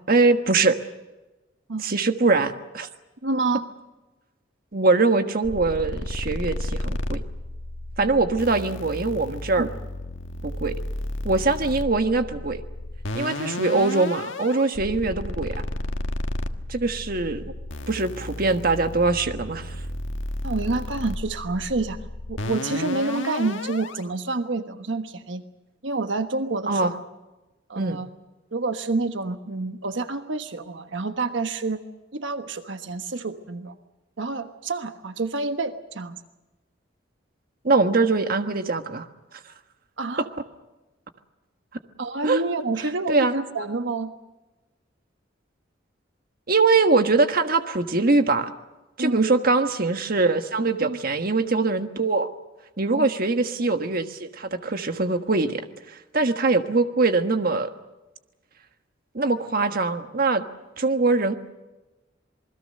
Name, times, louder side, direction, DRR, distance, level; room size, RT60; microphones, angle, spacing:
voice 1, 0.1-0.8 1.8-2.9 4.7-7.2 8.0-9.7 10.4-10.8 11.2-12.6 13.1-15.6 16.7-17.5 17.9-19.8 26.7-26.9 27.8-28.0 37.6-39.1 42.2-42.4 43.1-43.3 46.5-48.5 49.0-52.3 52.8-57.7 59.1-60.4 60.8-61.3, right 3 dB, 50° right, 8 dB, 1.4 m, -22 dB
voice 2, 3.2-3.6 9.6-9.7 20.4-22.0 22.3-25.4 25.8-26.9 27.7-28.1 28.5-31.8 32.1-33.7 34.2-36.2 40.0-40.3 42.0-44.1 49.0-49.3 50.8-51.0 52.9-53.1, right 3 dB, 75° right, 8 dB, 1.3 m, -28 dB
sound 1, 5.4-24.0, left 1 dB, 90° left, 1.5 m, -32 dB
27.5 x 21.0 x 6.6 m, 1.1 s
head